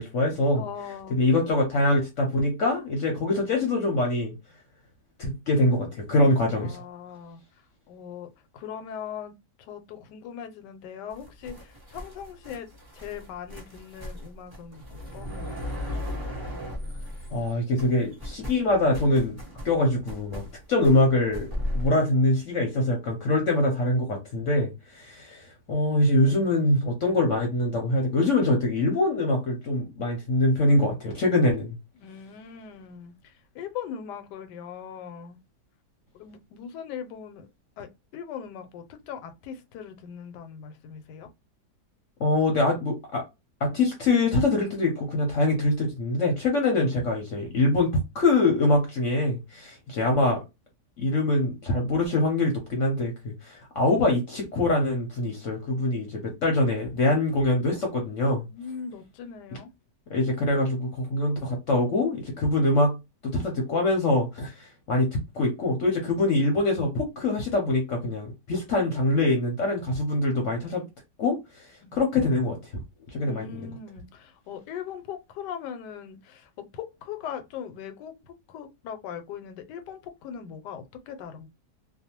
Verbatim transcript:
좋아해서 어, 되게 이것저것 다양하게 듣다 보니까 이제 거기서 재즈도 좀 많이 듣게 된 것 같아요. 그런 과정에서. 아, 어, 그러면 저 또 궁금해지는데요. 혹시 평상시에 제일 많이 듣는 음악은 어떤 음악인가요? 아, 이게 되게 시기마다 저는 바뀌어가지고 막 특정 음악을 몰아듣는 시기가 있어서 약간 그럴 때마다 다른 것 같은데 어 이제 요즘은 어떤 걸 많이 듣는다고 해야 될까? 요즘은 저 되게 일본 음악을 좀 많이 듣는 편인 것 같아요. 최근에는. 음, 일본 음악을요. 무- 무슨 일본, 아, 일본 음악 뭐 특정 아티스트를 듣는다는 말씀이세요? 어, 네, 아, 뭐, 아, 아티스트 찾아 들을 때도 있고 그냥 다양히 들을 때도 있는데 최근에는 제가 이제 일본 포크 음악 중에 이제 아마 이름은 잘 모르실 확률이 높긴 한데 그 아오바 이치코라는 분이 있어요. 그분이 이제 몇 달 전에 내한 공연도 했었거든요. 음, 멋지네요. 이제 그래가지고 그 공연도 갔다 오고 이제 그분 음악도 찾아 듣고 하면서 많이 듣고 있고 또 이제 그분이 일본에서 포크 하시다 보니까 그냥 비슷한 장르에 있는 다른 가수분들도 많이 찾아 듣고 그렇게 되는 것 같아요. 최근에 많이 듣는 것 같아요. 음, 어, 일본 포크라면은, 어, 포크가 좀 외국 포크라고 알고 있는데, 일본 포크는 뭐가 어떻게 다른가요?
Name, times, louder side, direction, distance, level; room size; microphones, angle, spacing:
voice 1, 0.0-0.6 1.1-4.3 5.2-6.8 17.3-19.4 19.6-20.4 20.7-31.7 42.2-43.2 43.6-50.4 51.0-58.4 60.1-63.0 63.2-70.8 71.2-72.7 73.1-73.6, left 2 dB, 60° left, 0.8 m, -24 dB
voice 2, 0.6-1.3 3.1-3.4 6.6-7.4 7.9-9.3 9.6-12.7 12.9-14.8 15.1-16.1 32.0-35.4 36.1-37.5 37.8-41.3 58.5-59.7 68.6-68.7 70.7-70.9 71.8-71.9 73.2-81.5, left 8 dB, 85° left, 1.2 m, -40 dB
sound 1, 11.1-17.5 17.8-21.9, left 1 dB, 20° right, 0.7 m, -36 dB
2.6 x 2.2 x 2.8 m
omnidirectional pair, 1.8 m